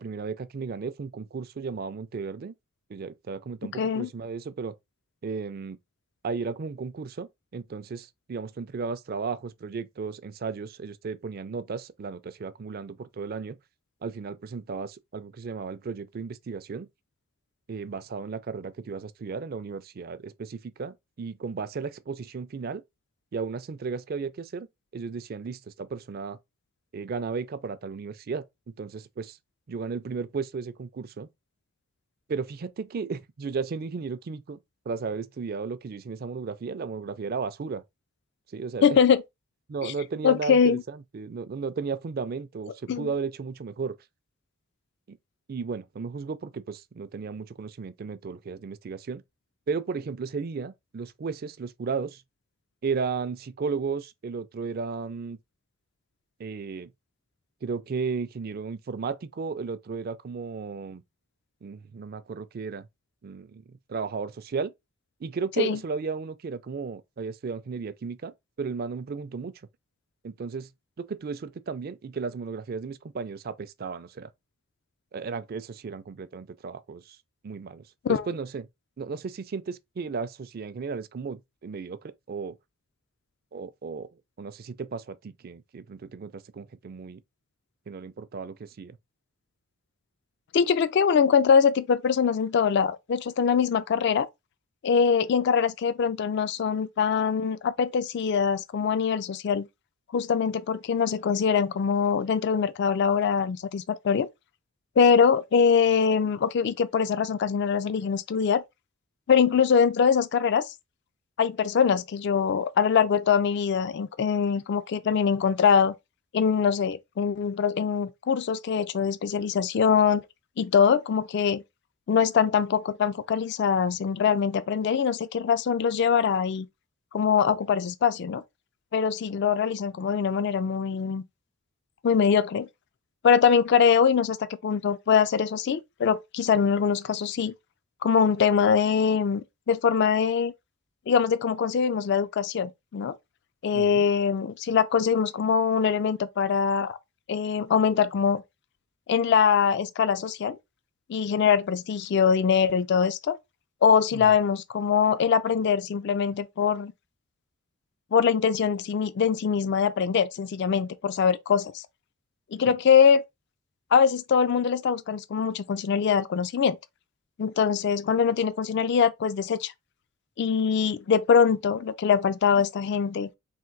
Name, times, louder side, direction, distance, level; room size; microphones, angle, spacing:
voice 1, 0.0-2.5 2.9-4.8 5.2-5.8 6.2-13.6 14.0-16.9 17.7-22.8 23.3-24.7 24.9-26.4 26.9-28.5 28.8-29.4 29.7-31.3 32.3-34.6 34.9-37.8 38.5-39.0 39.7-44.0 45.1-45.2 45.5-49.2 49.7-52.2 52.8-55.4 56.4-56.9 57.6-61.0 61.6-62.9 63.2-64.7 65.2-69.7 70.2-70.7 71.0-74.3 75.1-77.2 77.4-78.7 79.0-82.6 83.5-87.2 87.9-89.0 143.7-144.1 154.1-154.3 162.6-162.8, right 5 dB, 45° right, 0.4 m, -34 dB
voice 2, 3.8-4.1 38.8-39.2 39.8-39.9 40.2-40.8 42.9-43.1 65.6-65.8 78.0-78.2 90.5-94.3 94.8-99.7 100.1-104.3 105.0-108.6 109.3-110.7 111.4-115.9 116.3-120.2 120.6-121.6 122.1-126.7 127.1-128.4 128.9-131.2 132.0-132.7 133.2-137.5 138.0-140.5 141.1-143.2 143.6-147.0 147.3-148.4 149.1-150.6 151.1-153.4 153.8-156.9 158.1-161.8 162.5-163.2 163.9-166.8 167.4-169.7 170.4-173.3, left 6 dB, 50° left, 0.3 m, -23 dB
3.6 x 2.6 x 4.4 m
head